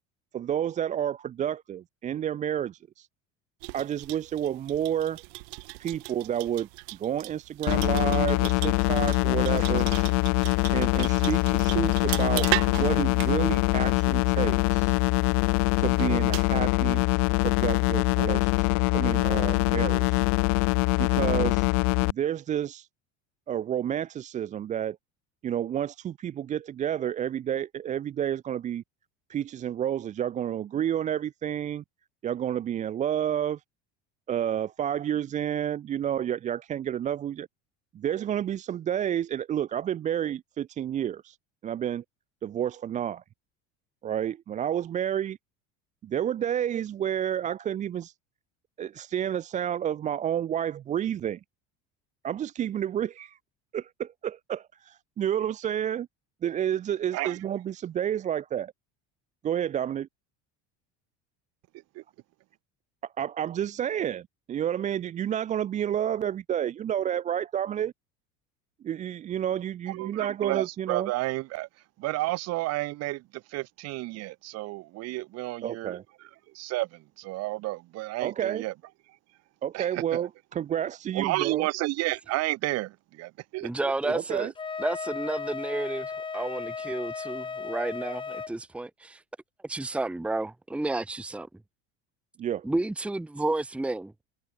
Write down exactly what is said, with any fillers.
for those that are productive in their marriages. I just wish there were more people that would go on Instagram Live or TikTok or whatever and, and speak the truth about what it really actually takes to be in a happy, productive relationship, I mean, uh, marriage. Because there's this uh, romanticism that, you know, once two people get together, every day, every day is going to be peaches and roses. Y'all going to agree on everything. Y'all going to be in love. Uh, five years in, you know, y- y'all can't get enough. There's going to be some days. And look, I've been married fifteen years and I've been divorced for nine, right? When I was married, there were days where I couldn't even stand the sound of my own wife breathing. I'm just keeping it real. You know what I'm saying? It's, it's, it's going to be some days like that. Go ahead, Dominic. I, I'm just saying, you know what I mean? You're not going to be in love every day. You know that, right, Dominic? You, you, you know, you, you, you're not going to, Bless, you brother. know. I ain't, but also I ain't made it to fifteen yet. So we we on year Okay. seven. So I don't know, but I ain't there Okay. yet. Okay. Well, congrats to Well, you, I don't bro. want to say yet. I ain't there. Joe, that's a Okay. that's another narrative I want to kill too right now at this point. Ask you something, bro. Let me ask you something. Yeah. We two divorced men.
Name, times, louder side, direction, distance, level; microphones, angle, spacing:
voice 1, 0.3-3.1 3.7-5.2 5.8-9.9 10.7-14.9 15.8-17.0 17.4-20.2 21.0-21.7 22.0-22.9 23.5-25.0 25.4-28.8 29.3-31.8 32.2-33.6 34.3-37.5 37.9-41.4 41.6-42.0 42.4-43.2 44.0-45.4 46.0-48.1 48.8-51.4 52.2-53.4 53.7-56.1 56.4-58.7 59.4-60.1 63.2-67.9 68.8-71.1 75.6-76.0 78.2-78.6 79.6-81.7 84.1-84.5 92.4-92.7, right 10 dB, 25° right, 0.5 m, -30 dB
sound 1, 3.6-16.6, right 40 dB or more, 80° right, 1.5 m, -38 dB
sound 2, 7.7-22.1, left 33 dB, 65° left, 0.7 m, -24 dB
voice 2, 69.9-71.7 72.0-76.0 76.5-78.7 79.7-80.3 81.1-84.1, right 19 dB, 55° right, 2.8 m, -31 dB
voice 3, 83.6-84.5 84.8-89.2 89.7-91.5 92.6-94.1, right 2 dB, 5° right, 1.1 m, -31 dB
Wind instrument woodwind instrument, 84.6-88.5, left 5 dB, 15° left, 1.8 m, -35 dB
cardioid pair, 160°, 31 cm